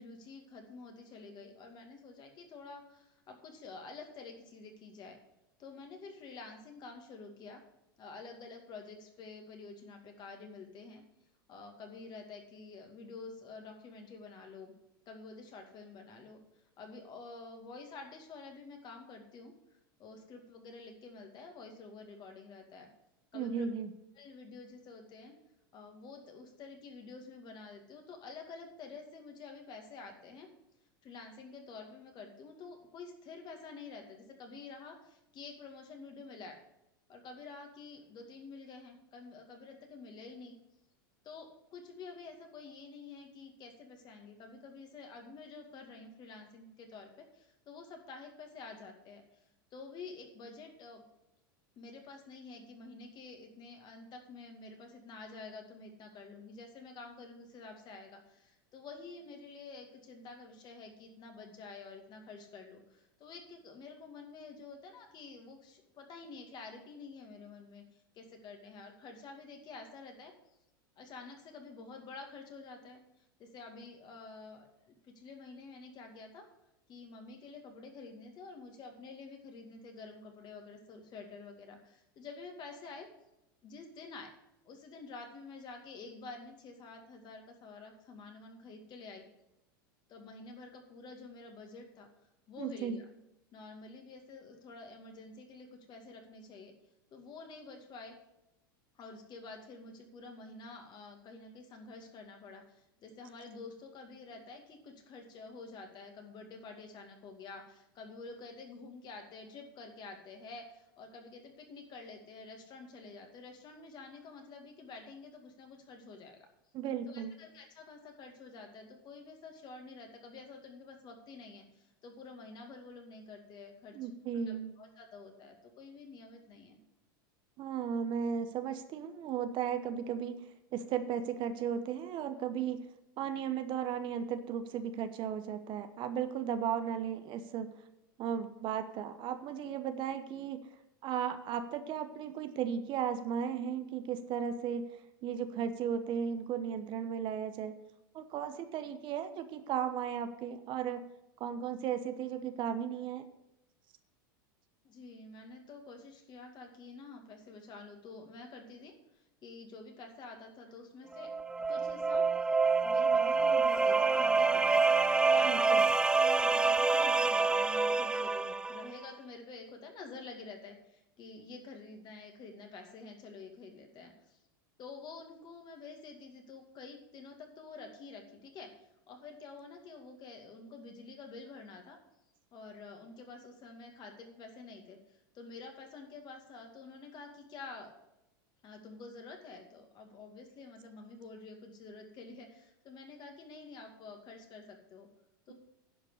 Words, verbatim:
रुचि खत्म होती चली गई और मैंने सोचा कि थोड़ा अब कुछ अलग तरह की चीज़ें की जाए। तो मैंने फिर फ्रीलांसिंग काम शुरू किया। अ, अलग-अलग प्रोजेक्ट्स पे, परियोजना पे कार्य मिलते हैं। अ, कभी रहता है कि वीडियोज़ अ, डॉक्यूमेंट्री बना लो, कभी बोलते शॉर्ट फ़िल्म बना लो। अभी अ, वॉइस आर्टिस्ट वाला भी मैं काम करती हूँ। अ, स्क्रिप्ट वगैरह लिख के मिलता है, वॉइस ओवर रिकॉर्डिंग रहता है। हुँ, कभी हुँ, हुँ। प्रमोशनल वीडियो जैसे होते हैं अ, वो त उस तरह की वीडियोज़ भी बना देती हूँ। तो अलग-अलग तरह से मुझे अभी पैसे आते हैं, फ्रीलांसिंग के तौर पे मैं करती हूँ, तो कोई स्थिर पैसा नहीं रहता। जैसे कभी रहा कि एक प्रमोशन वीडियो मिला है और कभी रहा कि दो तीन मिल गए हैं, कब कभी रहता है कि मिले ही नहीं। तो कुछ भी अभी ऐसा कोई ये नहीं है कि कैसे पैसे आएँगे। कभी-कभी जैसे अभी मैं जो कर रही हूँ फ्रीलांसिंग के तौर पे, तो वो साप्ताहिक पैसे आ जाते हैं। तो भी एक बजट अ, मेरे पास नहीं है कि महीने के इतने अंत तक में मेरे पास इतना आ जाएगा तो मैं इतना कर लूँगी। जैसे मैं काम करूँगी उस हिसाब से आएगा। तो वही मेरे लिए एक चिंता का विषय है कि इतना बच जाए और इतना खर्च कर लूँ। तो वो एक एक मेरे को मन में जो होता है ना कि वो श पता ही नहीं है, क्लैरिटी नहीं है मेरे मन में कैसे करने हैं। और खर्चा भी देखिए ऐसा रहता है, अचानक से कभी बहुत बड़ा खर्च हो जाता है। जैसे अभी अ, पिछले महीने मैंने क्या किया था कि मम्मी के लिए कपड़े खरीदने थे और मुझे अपने लिए भी खरीदने थे गर्म कपड़े वगैरह, स्व स्वेटर वगैरह। तो जब भी मेरे पैसे आए, जिस दिन आए, उसी दिन रात में मैं जाके एक बार में छह सात हज़ार का सारा सामान-वामान खरीद के ले आई। तो महीने भर का पूरा जो मेरा बजट था, वो हिल जी। गया। नॉर्मली भी ऐसे थोड़ा इमरजेंसी के लिए कुछ पैसे रखने चाहिए, तो वो नहीं बच पाए। और उसके बाद फिर मुझे पूरा महीना अ, कहीं न कहीं संघर्ष करना पड़ा। जैसे हमारे दोस्तों का भी रहता है कि कुछ खर्च हो जाता है, कभी बर्थडे पार्टी अचानक हो गया, कभी वो लोग कहते हैं घूम के आते हैं, ट्रिप करके आते हैं और कभी कहते हैं पिकनिक कर लेते हैं, रेस्टोरेंट चले जाते हैं। रेस्टोरेंट में जाने का मतलब है कि बैठेंगे तो कुछ ना कुछ खर्च हो जाएगा। तो बिल्कुल। ऐसे करके अच्छा खासा खर्च हो जाता है, तो कोई भी ऐसा श्योर नहीं रहता। कभी ऐसा होता है उनके पास वक़्त ही नहीं है, तो पूरा महीना भर वो लोग नहीं करते हैं खर्च, जी। मतलब बहुत ज़्यादा होता है, तो कोई भी नियमित नहीं है। हाँ, मैं समझती हूँ, होता है कभी-कभी स्थिर पैसे खर्चे होते हैं और कभी अनियमित और अनियंत्रित रूप से भी खर्चा हो जाता है। आप बिल्कुल दबाव ना लें इस अ, बात का। आप मुझे ये बताएँ कि अ, आप तक क्या आपने कोई तरीके आज़माए हैं कि किस तरह से ये जो खर्चे होते हैं, इनको नियंत्रण में लाया जाए? और कौन-से तरीके हैं जो कि काम आए आपके और कौन-कौन से ऐसे थे जो कि काम ही नहीं आए? जी, मैंने तो कोशिश किया था कि ना पैसे बचा लूँ, तो मैं करती थी कि जो भी पैसा आता था तो उसमें से कुछ हिस्सा मेरी मम्मी को मैं भेज देती थी उनके खाते में कि आप जी। रखो, कि जैसे कि मुझे लगा मैं खुद के लिए रहेगा तो मेरे पे एक होता है नज़र लगे रहता है कि ये खरीदना है, ये खरीदना है, पैसे हैं चलो ये खरीद लेते हैं। तो वो उनको मैं भेज देती थी, तो कई दिनों तक तो वो रखी ही रखी, ठीक है? और फिर क्या हुआ ना कि वो कै उनको बिजली का बिल भरना था और अ, उनके पास उस समय खाते में पैसे नहीं थे। तो मेरा पैसा उनके पास था, तो उन्होंने कहा कि क्या अ, तुमको ज़रूरत है? तो अब ऑब्वियसली मतलब मम्मी बोल रही है कुछ ज़रूरत के लिए, तो मैंने कहा कि नहीं, नहीं आप अ, खर्च कर सकते हो। तो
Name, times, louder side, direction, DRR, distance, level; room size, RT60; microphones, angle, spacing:
voice 1, 0.0-5.2 5.6-7.6 8.0-11.0 11.5-14.7 15.1-16.4 16.8-19.5 20.0-22.9 23.3-23.7 24.2-25.4 25.7-30.5 31.0-36.6 37.1-40.6 41.2-49.2 49.7-51.0 51.8-70.6 71.0-76.5 76.9-83.1 83.6-84.3 84.6-89.2 90.1-92.1 92.5-93.0 93.5-96.7 97.1-98.2 98.9-116.4 117.1-124.0 124.5-126.8 154.8-161.3 161.7-162.3 162.8-164.8 165.3-165.9 166.4-174.4 174.8-182.0 182.5-187.9 188.6-195.1 195.5-195.6, left 4 dB, 40° left, 4 dB, 2.3 m, -49 dB
voice 2, 23.3-23.9 92.6-93.0 116.7-117.3 123.9-124.7 127.6-130.4 130.7-132.8 133.2-137.7 138.2-140.6 141.0-147.7 148.1-151.0 151.4-153.3 165.4-165.8, right 8 dB, 45° right, 9 dB, 1.0 m, -35 dB
sound 1, 161.2-168.9, right 4 dB, 5° right, 0.3 m, -27 dB
10.5 x 5.2 x 8.1 m, 0.88 s
hypercardioid pair, 100°, 12 cm